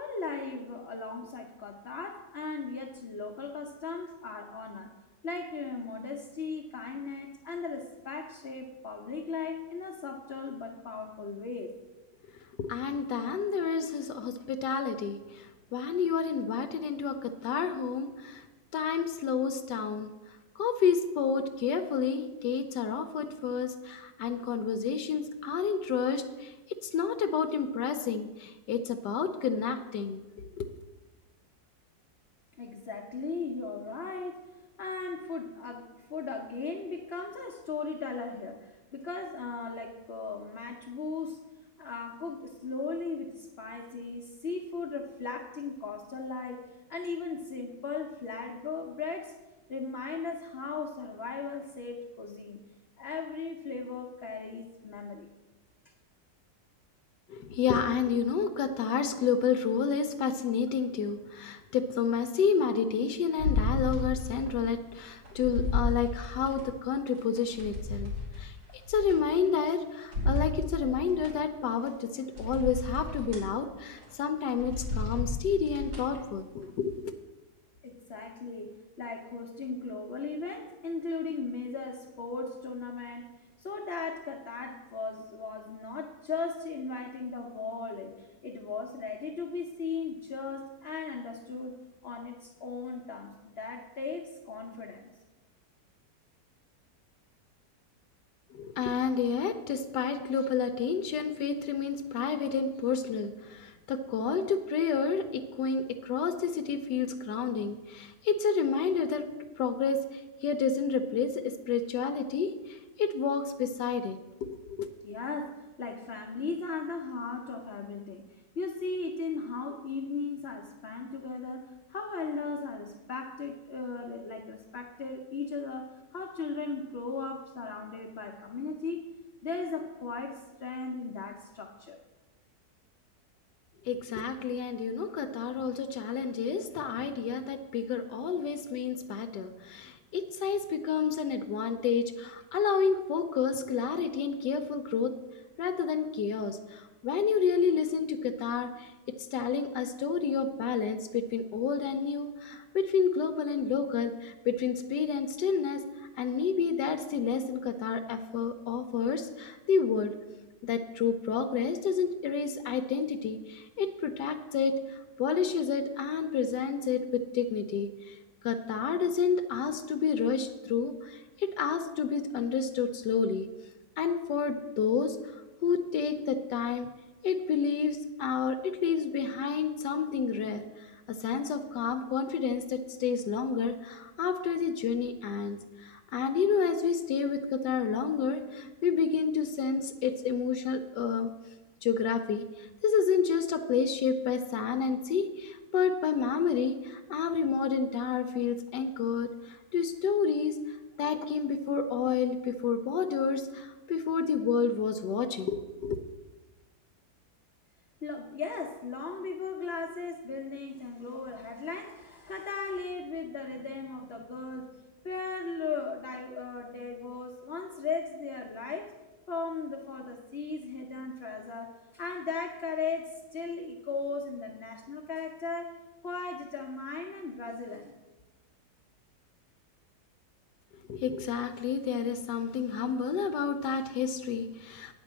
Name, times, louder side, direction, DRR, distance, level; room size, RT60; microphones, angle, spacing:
voice 1, 0.0-4.9 5.2-11.7 32.6-34.4 34.8-41.4 41.8-49.3 49.7-52.6 53.0-55.3 77.8-95.1 115.0-129.0 129.4-132.0 208.0-214.7 215.0-218.9 219.3-225.7 226.0-227.9, left 4 dB, 50° left, 1 dB, 0.9 m, -37 dB
voice 2, 12.6-18.4 18.7-20.1 20.6-26.5 26.8-30.2 30.6-30.7 57.3-68.1 68.4-68.5 68.9-77.1 98.5-109.2 109.6-114.9 133.8-145.1 145.6-148.9 149.3-160.1 160.6-168.2 168.4-173.5 174.0-176.9 177.2-191.3 191.8-206.0 230.9-234.9, left 6 dB, 85° left, 8 dB, 1.2 m, -30 dB
sound 1, 63.4-64.6 65.0-66.6 67.1-69.7 70.1-71.3 71.8-71.9 72.3-73.5 73.9-74.1 74.5-76.2 76.6-76.7, left 3 dB, 70° right, 2.7 m, -32 dB
9.5 x 5.3 x 7.3 m, 1.2 s
omnidirectional pair, 1.8 m